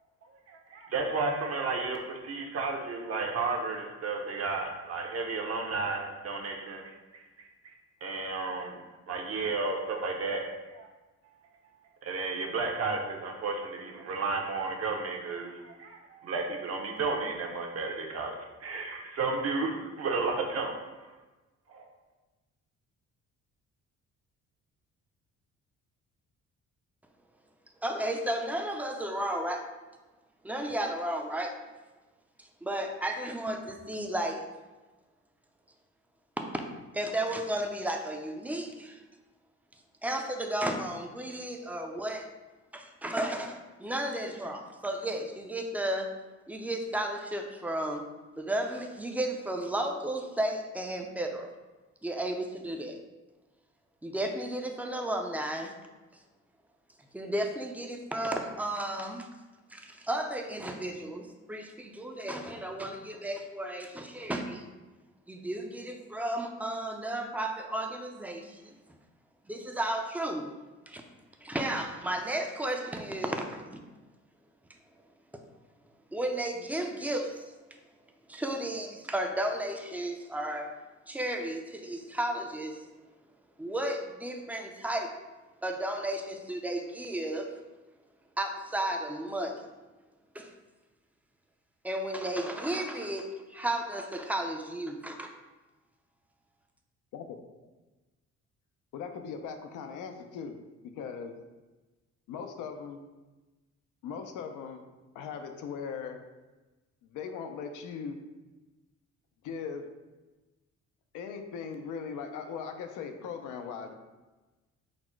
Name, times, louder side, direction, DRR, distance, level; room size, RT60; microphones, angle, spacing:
voice 1, 0.5-7.7 8.0-8.8 9.1-10.9 12.0-20.7 21.7-21.9, right 3 dB, 50° right, 2 dB, 0.8 m, -33 dB
voice 2, 27.8-29.7 30.4-31.6 32.4-34.5 36.4-36.7 36.9-39.0 40.0-42.3 42.7-46.1 46.5-48.0 48.4-51.5 52.0-53.0 54.0-55.7 57.1-59.3 59.7-64.7 65.3-68.8 69.5-70.5 70.9-71.0 71.4-73.8 76.1-77.4 78.3-80.7 81.1-82.9 83.6-85.1 85.6-87.5 88.4-89.6 90.3-90.5 91.8-95.3, right 1 dB, 5° right, 4 dB, 0.4 m, -33 dB
voice 3, 98.9-100.6 100.9-101.3 102.3-103.0 104.0-104.8 105.1-106.2 107.0-108.2 109.4-109.9 111.1-113.9, left 6 dB, 85° left, 6 dB, 0.5 m, -39 dB
4.1 x 2.1 x 4.4 m, 1.2 s
cardioid pair, 90°, 30 cm